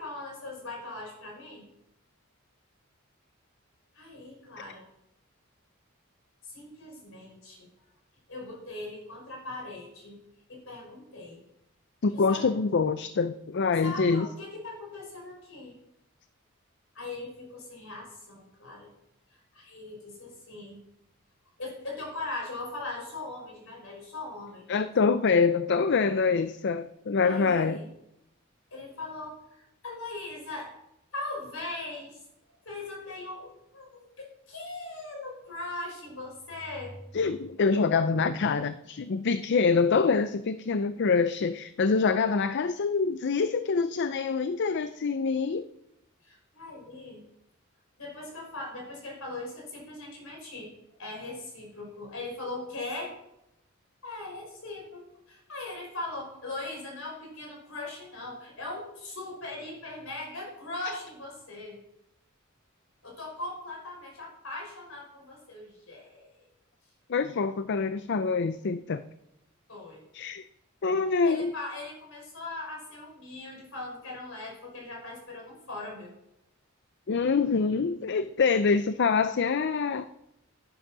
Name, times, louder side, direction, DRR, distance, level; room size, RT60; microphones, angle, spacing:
voice 1, 0.0-1.6 3.9-4.9 6.5-7.7 8.3-10.2 10.5-11.4 12.1-12.5 13.7-15.8 16.9-18.9 19.3-20.8 21.6-24.8 27.2-27.9 28.7-30.7 31.1-32.2 32.7-37.0 46.2-47.2 48.0-50.7 51.0-53.1 54.0-61.8 63.0-66.4 69.7-70.0 71.2-76.1, left 2 dB, 75° left, -1 dB, 5.4 m, -40 dB
voice 2, 12.0-14.3 24.7-27.8 37.1-45.7 67.1-69.0 70.1-70.4 70.8-71.5 77.1-80.1, left 4 dB, 55° left, 12 dB, 0.5 m, -25 dB
10.5 x 9.9 x 6.2 m, 0.85 s
head